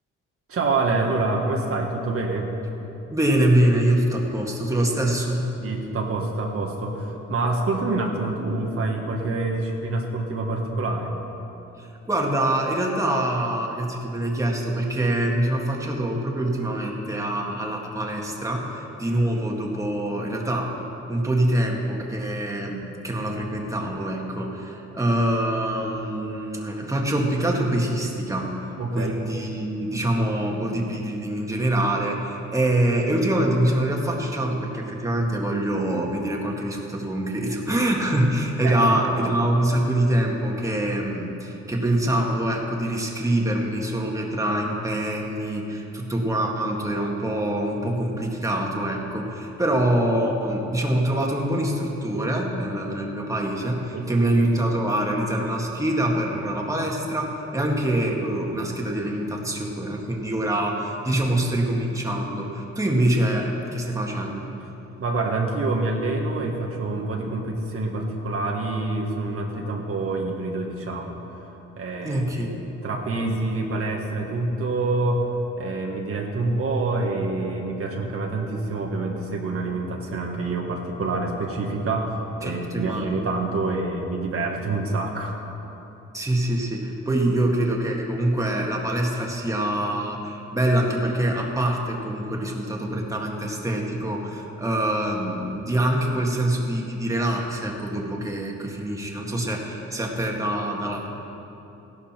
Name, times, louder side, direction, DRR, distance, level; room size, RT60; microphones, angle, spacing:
voice 1, 0.5-2.5 5.6-11.1 28.8-29.1 38.6-38.8 39.2-39.4 53.9-54.2 65.0-71.2 71.8-72.5 72.8-75.2 75.6-82.1 82.4-85.4, right 3 dB, 50° right, 0 dB, 1.7 m, -26 dB
voice 2, 3.1-5.5 11.8-20.8 21.1-64.5 72.0-72.6 82.4-83.2 86.1-101.1, right 1 dB, 10° right, -1 dB, 1.9 m, -25 dB
15.5 x 12.0 x 4.5 m, 3.0 s
cardioid pair, 90°, 30 cm